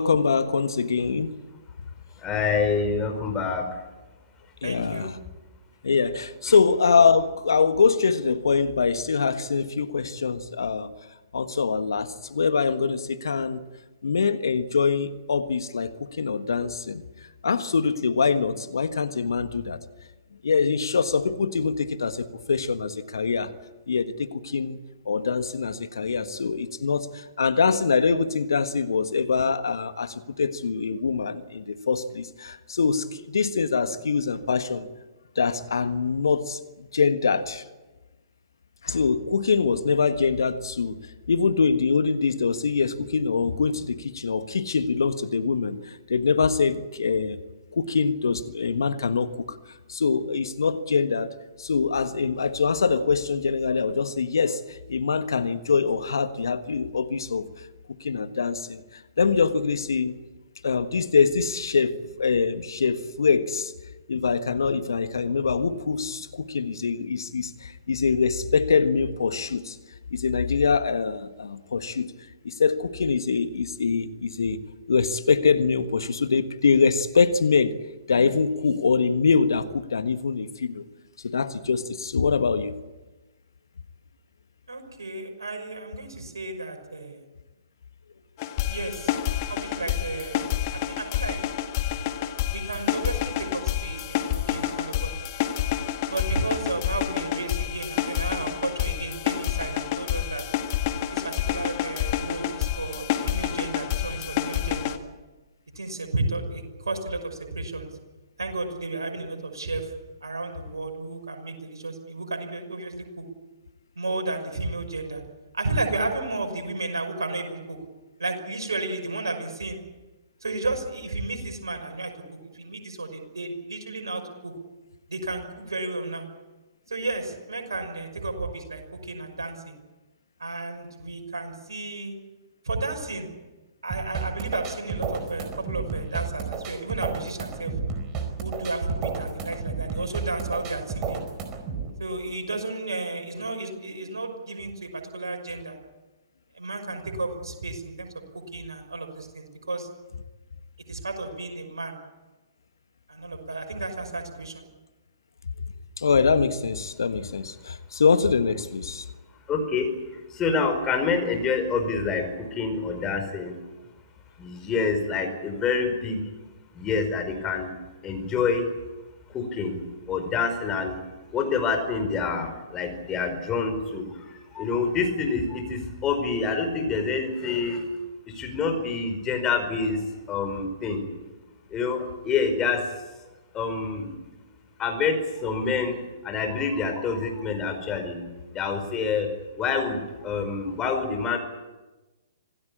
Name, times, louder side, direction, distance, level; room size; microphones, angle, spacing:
voice 1, 0.0-1.3 4.6-5.2 5.8-10.9 11.3-13.6 14.0-17.0 17.4-19.8 20.4-23.5 23.9-24.8 25.0-34.9 35.3-36.6 36.9-37.6 38.8-41.0 41.3-47.4 47.7-49.6 49.9-51.3 51.6-57.5 58.0-58.8 59.2-60.1 60.6-63.7 64.1-69.8 70.1-72.1 72.4-74.6 74.9-77.7 78.1-80.8 81.2-82.7 156.0-159.0, left 5 dB, 70° left, 1.4 m, -24 dB
voice 2, 2.2-3.8 159.5-159.9 160.3-163.6 164.4-166.2 166.7-167.7 168.0-168.7 169.3-169.8 170.1-171.0 171.3-177.9 178.3-180.0 180.3-181.0 181.7-182.8 183.5-184.1 184.8-186.0 186.2-188.2 188.5-189.3 189.6-191.4, left 5 dB, 20° left, 5.0 m, -27 dB
voice 3, 4.6-5.1 84.7-87.2 88.7-89.1 89.5-91.4 92.5-95.4 96.1-100.4 101.1-104.9 105.7-107.9 108.4-109.9 110.2-113.2 114.0-115.2 115.5-117.8 118.2-119.8 120.4-122.1 122.5-124.5 125.1-126.3 126.9-129.7 130.4-132.1 132.6-133.3 133.8-137.8 138.4-141.2 142.0-145.8 146.5-148.1 148.3-149.9 150.9-152.0 153.1-154.7, right 2 dB, 80° right, 5.8 m, -32 dB
sound 1, 88.4-105.0, left 11 dB, 40° left, 1.9 m, -28 dB
sound 2, 133.9-141.9, right 6 dB, 25° right, 4.6 m, -32 dB
26.5 x 17.5 x 8.7 m
figure-of-eight pair, 120°, 2 cm